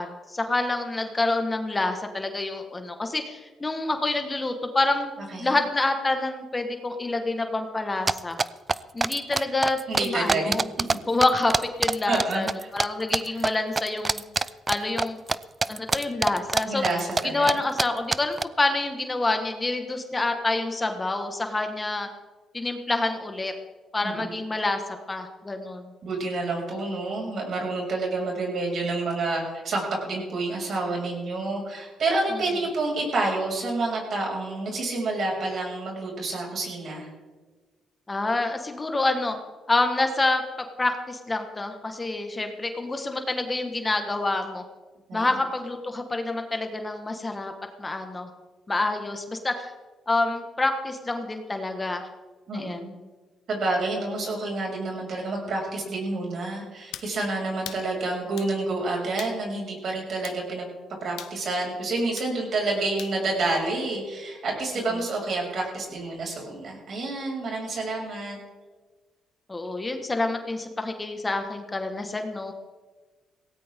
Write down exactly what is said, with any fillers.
At saka lang nagkaroon ng lasa talaga yung ano, kasi nung ako'y nagluluto parang lahat Okey. na ata ng puwede kong ilagay na pampalasa, hindi talaga Hindi talaga. umaano, kumakapit yung lasa 'no, Oo. parang nagiging malansa yung ano, yung ano 'to, yung lasa. Yung So, lasa ginawa ng talaga. asawa ko, 'di ko alam kung paano yung ginawa niya, ni-reduce niya ata yung sabaw saka niya tinimplahan ulit para maging Mm. malasa pa, gano'n. Buti na lang po 'no, ma marunong talagang magremedyo ng mga sangkap din po yung asawa ninyo. Pero ano puwede Mm. niyo pong ipayo sa mga taong nagsisimula pa lang magluto sa kusina? Ah, siguro ano, um, nasa pa practice lang 'to kasi siyempre kung gusto mo talaga yung ginagawa mo, Mm. makakapagluto ka pa rin naman talaga ng masarap at maano, maayos basta, um, practice lang din talaga, ayan. Mm. Sabagay 'no, mas okey nga din naman talaga mag-practice din muna, kaysa nga naman talagang go ng go agad ng hindi pa rin talaga pinagpa-praktisan. Kasi minsan dun talaga yung nadadali, eh. At least 'di ba Mm. mas okey ang practice din muna sa una. Ayan, maraming salamat. Oo, yun salamat din sa pakikinig sa aking karanasan 'no.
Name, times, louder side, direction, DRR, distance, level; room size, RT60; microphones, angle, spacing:
voice 1, 0.0-5.1 5.4-8.4 8.9-10.7 11.1-12.5 12.7-14.2 14.7-15.2 15.7-16.8 17.2-22.1 22.5-23.5 23.9-24.8 25.1-25.9 38.1-39.3 39.7-40.4 40.8-44.6 45.1-47.5 47.8-48.3 48.7-49.7 50.1-52.1 52.5-52.9 69.5-72.5, left 2 dB, 20° left, 5 dB, 1.6 m, -27 dB
sound 1, 8.1-11.0 11.2-12.9 13.1-13.5 13.8-15.4 15.6-17.2 17.5-17.6 17.8-17.9 18.1-18.4, right 3 dB, 25° right, 0.5 m, -24 dB
voice 2, 9.9-10.6 12.1-12.7 16.7-17.5 24.0-24.3 26.0-37.1 45.1-45.4 52.5-52.9 53.5-60.7 61.0-68.4, right 2 dB, 55° right, -1 dB, 6.6 m, -28 dB
sound 2, 56.9-57.1 57.7-57.9 58.4-58.6 59.2-59.4 60.2-60.4 61.2-61.4 62.2-62.3 63.0-63.2, left 11 dB, 85° left, 0.9 m, -40 dB
17.5 x 17.5 x 3.8 m, 1.3 s
cardioid pair, 90°, 0 cm